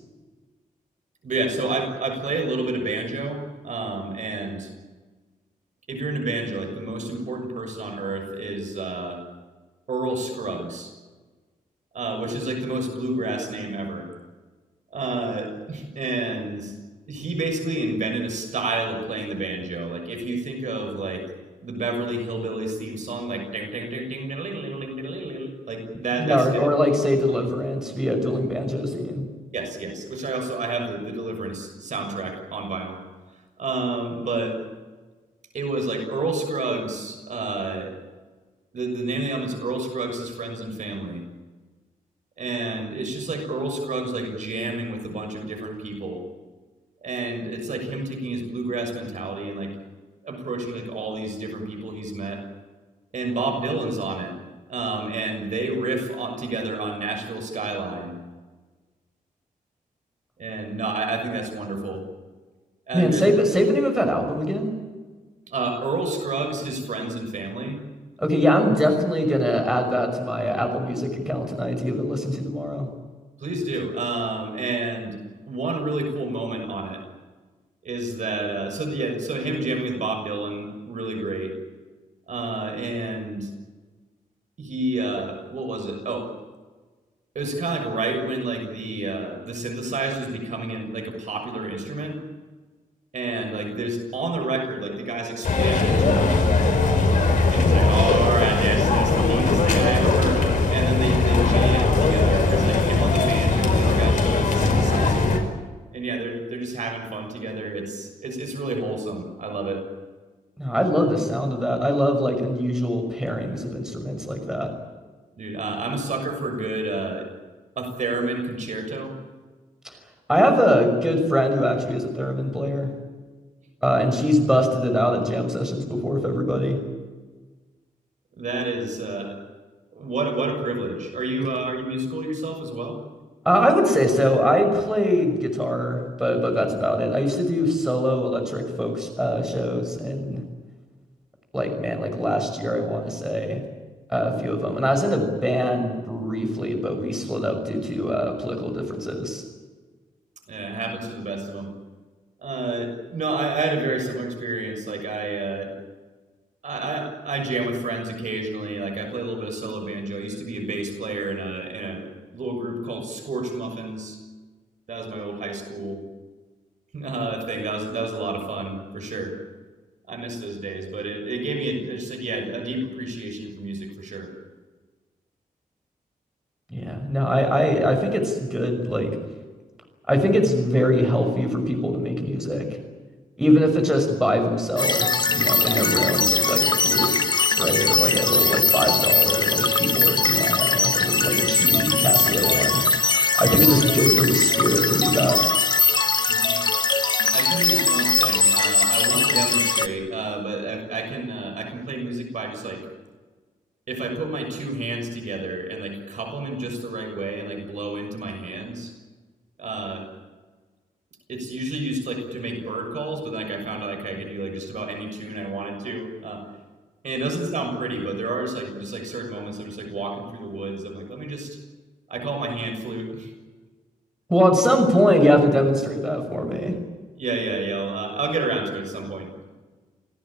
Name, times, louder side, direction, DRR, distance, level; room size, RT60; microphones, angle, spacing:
voice 1, 1.2-4.7 5.9-9.2 9.9-10.9 11.9-14.1 14.9-16.8 17.1-21.2 21.6-26.7 27.3-27.4 29.5-33.0 33.6-34.6 35.5-37.9 38.7-41.2 42.4-46.2 47.0-49.7 50.2-52.4 53.1-54.3 54.7-58.1 60.4-62.0 62.9-63.3 65.5-67.8 73.4-75.1 75.5-77.0 77.8-81.5 82.3-83.5 84.6-86.3 87.3-92.2 93.1-96.4 97.5-105.3 105.9-109.8 115.4-117.3 117.8-119.1 128.4-129.4 129.9-133.0 150.5-151.7 152.4-155.7 156.6-164.2 164.9-166.0 166.9-169.3 170.1-174.3 196.3-196.6 197.3-202.9 203.9-208.9 209.6-210.1 211.3-216.4 217.0-221.6 222.1-223.3 227.2-229.3, right 2 dB, 60° right, 5 dB, 6.6 m, -29 dB
voice 2, 26.2-29.3 62.9-64.8 68.2-72.9 110.6-114.7 119.8-119.9 120.3-122.9 123.8-126.8 133.4-140.4 141.5-143.6 144.1-149.4 176.7-179.1 180.1-182.7 183.4-187.1 187.6-192.8 193.4-195.4 224.3-226.7, equal, 5° right, 4 dB, 5.7 m, -22 dB
sound 1, 95.4-105.4, left 3 dB, 65° left, 5.3 m, -19 dB
sound 2, 184.8-199.9, left 4 dB, 30° left, 1.1 m, -20 dB
28.0 x 18.0 x 8.9 m, 1.3 s
wide cardioid pair, 150°, 14 cm